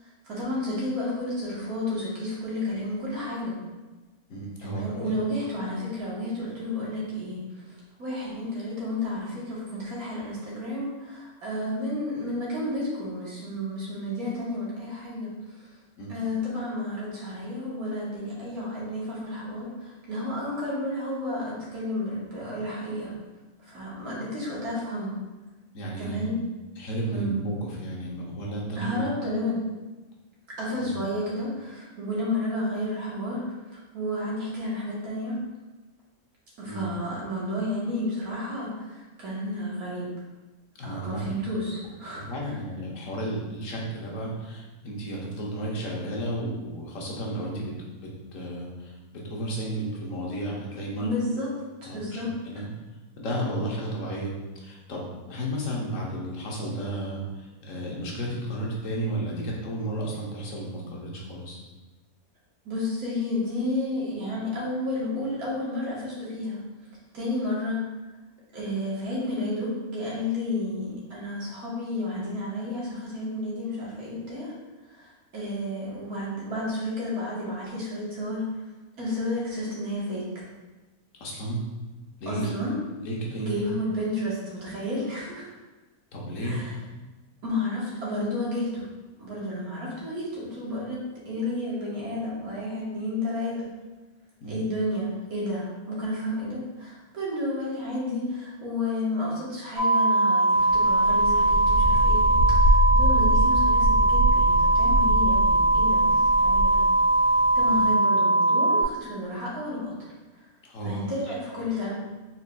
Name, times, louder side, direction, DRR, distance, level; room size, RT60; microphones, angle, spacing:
voice 1, 0.0-3.5 4.6-15.7 16.1-23.1 23.6-25.1 26.0-26.4 27.1-27.4 28.8-29.6 30.5-35.4 36.6-40.1 40.8-42.5 51.0-51.5 51.9-52.3 62.7-66.6 67.1-67.9 68.5-74.5 74.8-78.6 79.0-80.4 82.3-82.8 83.4-85.6 86.4-86.8 87.4-88.9 89.2-93.7 94.5-106.8 107.2-107.3 107.6-109.9 110.3-110.5 110.8-111.9, left 1 dB, 75° right, -6 dB, 1.8 m, -31 dB
voice 2, 4.3-5.1 16.0-16.1 25.7-26.2 26.8-29.0 30.8-30.9 36.6-36.8 40.7-41.4 42.1-47.7 48.0-51.1 51.8-52.2 52.4-52.7 53.2-61.6 81.2-81.6 82.2-82.5 83.0-83.7 86.1-86.6 94.4-94.5 110.7-111.1, right 1 dB, 65° left, -3 dB, 1.2 m, -33 dB
sound 1, 99.8-108.8, right 2 dB, 35° right, 1.4 m, -21 dB
sound 2, 100.5-107.9, right 1 dB, 45° left, 0.9 m, -26 dB
4.3 x 4.1 x 2.2 m, 1.1 s
omnidirectional pair, 1.6 m